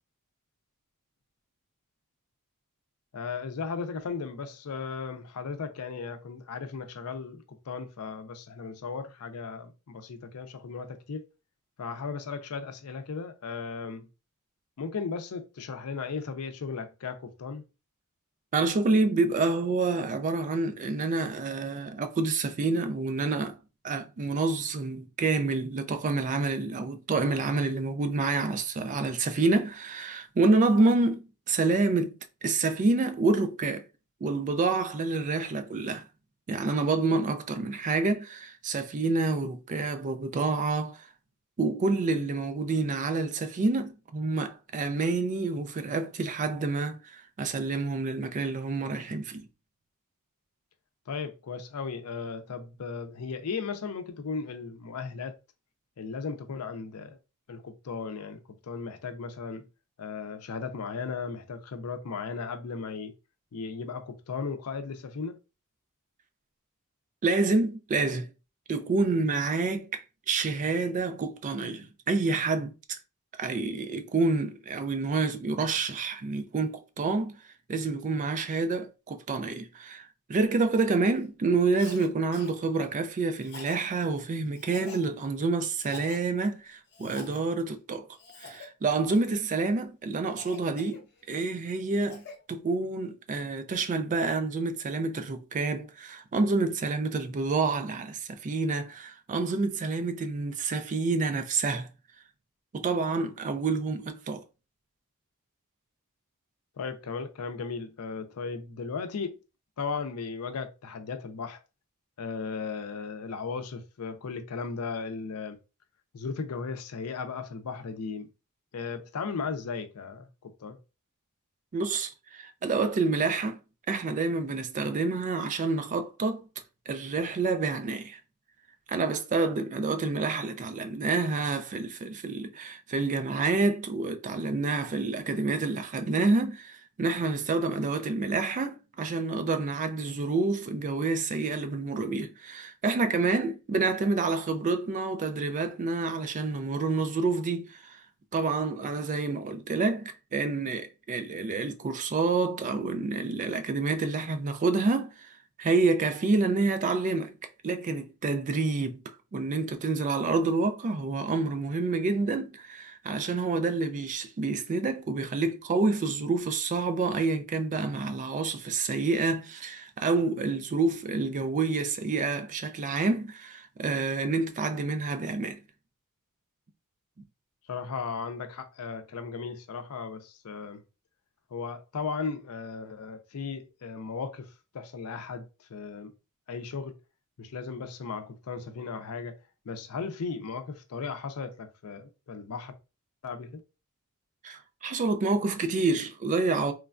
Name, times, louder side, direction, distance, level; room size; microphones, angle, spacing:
voice 1, 3.1-11.2 11.8-14.1 14.8-17.6 51.1-55.3 56.0-57.2 57.5-59.6 60.0-63.1 63.5-65.3 106.8-109.4 109.8-111.6 112.2-115.6 116.1-118.3 118.7-120.8 177.7-180.8 181.5-184.5 184.7-186.1 186.5-186.9 187.4-189.4 189.7-192.7 193.2-193.6, left 5 dB, 80° left, 0.5 m, -36 dB
voice 2, 18.5-23.6 23.8-33.8 34.2-36.1 36.5-41.1 41.6-49.5 67.2-68.3 68.7-73.0 73.4-77.3 77.7-88.1 88.4-91.0 91.3-92.2 92.5-101.9 102.7-104.4 121.7-123.6 123.9-126.4 126.9-128.2 128.9-148.0 148.3-157.3 157.6-175.6 194.4-196.7, right 3 dB, 35° right, 0.3 m, -28 dB
Cough, 81.7-82.1 82.3-82.6 83.4-83.8 84.5-85.0 85.8-86.2 86.9-87.4 88.1-88.7 89.1-89.4 90.3-91.3 91.8-92.4, left 4 dB, 50° left, 0.9 m, -46 dB
3.1 x 2.2 x 2.4 m
head